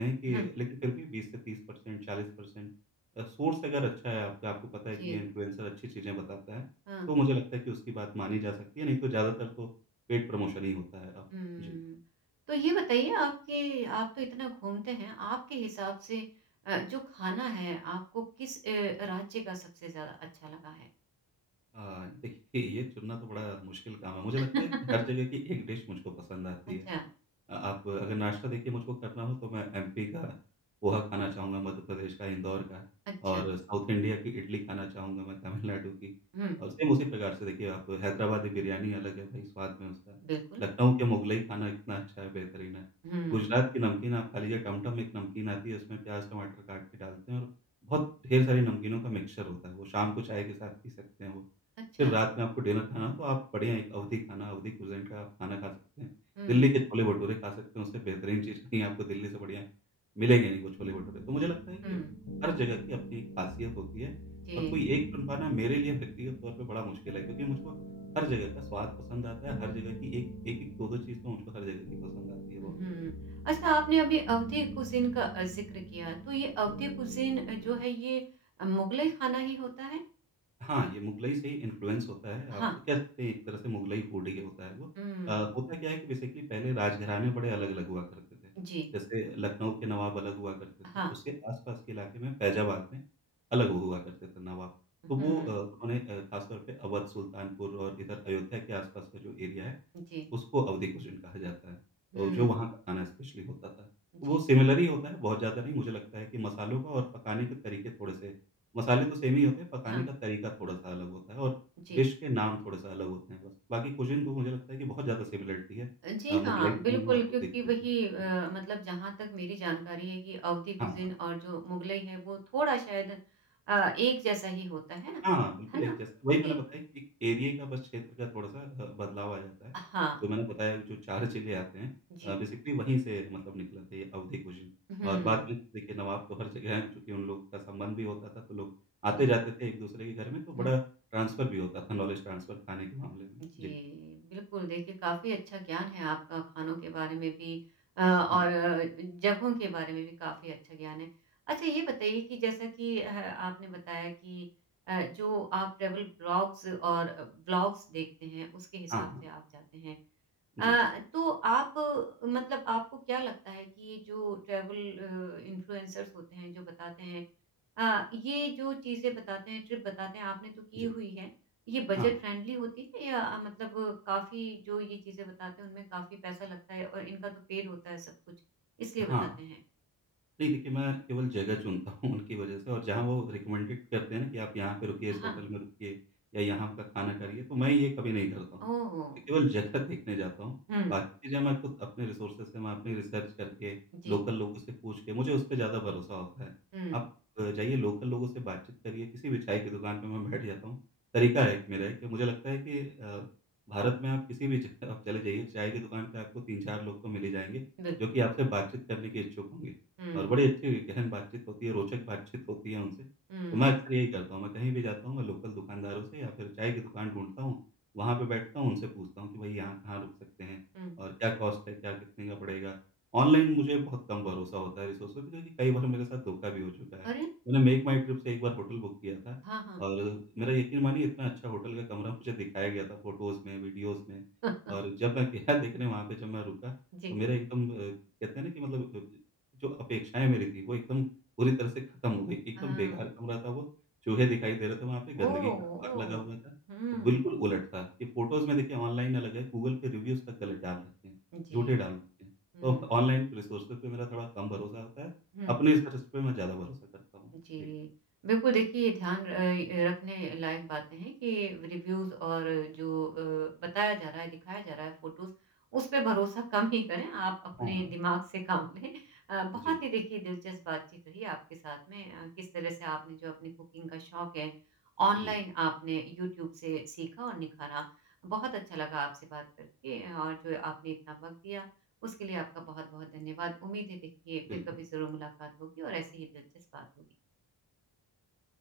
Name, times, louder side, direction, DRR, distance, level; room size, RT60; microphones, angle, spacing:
voice 1, 0.0-1.6 1.9-2.7 3.2-4.5 4.8-6.6 7.1-9.7 10.1-11.2 11.6-11.7 21.7-22.2 22.5-26.0 26.3-26.9 27.5-30.3 30.8-32.8 33.2-36.1 36.6-40.2 40.6-42.8 43.3-47.5 47.8-50.7 51.2-51.4 52.0-55.7 56.0-56.1 56.5-59.6 60.2-62.0 62.4-64.1 64.6-67.7 68.1-71.9 72.2-72.7 80.6-82.6 82.9-84.9 85.3-88.2 89.1-90.7 91.4-93.0 93.5-94.7 95.1-98.8 99.2-99.7 100.3-101.8 102.1-103.9 104.2-108.3 108.7-111.5 111.9-115.9 116.3-117.2 120.8-120.9 125.2-125.9 126.2-126.8 127.2-129.7 130.2-131.9 132.2-134.7 135.0-138.7 139.0-140.8 141.1-143.7 158.9-159.2 160.6-160.7 170.7-170.9 172.0-172.1 179.1-179.3 180.4-185.9 186.3-188.7 189.3-190.5 190.9-193.8 194.0-194.5 194.8-196.5 196.9-197.0 197.4-198.6 198.8-200.8 201.1-203.2 203.7-207.6 208.0-209.2 209.5-209.7 210.1-211.2 211.6-212.2 212.5-212.9 213.5-217.6 217.9-220.1 220.4-220.6 221.0-222.7 223.1-227.1 227.5-229.4 229.8-234.2 234.7-236.7 237.1-237.9 238.2-239.0 239.6-241.1 241.4-241.7 242.0-243.6 244.1-245.5 245.9-246.4 246.9-247.9 248.2-251.1 251.5-252.0 252.6-255.1 255.5-256.7 257.1-257.3 257.6-257.7 267.6-267.8 269.5-269.7 284.5-284.6, right 1 dB, 15° right, 2 dB, 0.6 m, -33 dB
voice 2, 11.3-12.0 12.5-16.2 16.7-20.2 20.4-20.9 24.5-24.6 26.7-27.1 33.1-33.4 36.3-36.6 40.2-40.6 43.0-43.5 52.0-52.1 56.4-56.6 61.8-62.1 64.5-64.8 72.6-73.1 73.4-78.2 78.6-80.0 82.5-82.8 85.0-85.5 88.6-88.9 90.9-91.2 95.2-95.5 99.9-100.3 102.1-102.6 104.3-104.4 109.9-110.1 111.9-112.0 116.0-123.2 123.7-125.2 125.7-125.9 126.4-126.6 129.7-130.2 132.2-132.4 134.9-135.4 139.1-139.2 140.5-140.7 143.4-147.6 148.0-151.1 151.5-154.5 154.9-160.0 160.6-162.8 163.1-167.2 167.8-171.3 171.7-178.1 178.8-179.1 179.4-179.6 185.2-185.4 188.6-189.3 190.7-191.0 194.0-194.2 196.7-197.0 207.8-208.0 210.0-210.4 213.3-213.7 220.7-220.9 227.0-227.3 229.4-229.8 234.4-234.5 237.0-237.1 242.6-243.0 245.2-246.2 246.7-247.2 251.3-251.8 252.5-252.9 255.3-255.5 257.5-257.9 258.2-265.3 265.7-267.3 267.6-270.8 271.1-271.4 271.6-272.3 272.5-274.5 275.0-277.8 278.2-281.6 282.0-284.0 284.3-286.4 286.7-286.8, right 5 dB, 75° right, 5 dB, 0.6 m, -34 dB
sound 1, 60.8-77.8, right 1 dB, 65° left, 1.1 m, -43 dB
2.7 x 2.0 x 2.8 m, 0.35 s
wide cardioid pair, 110°, 44 cm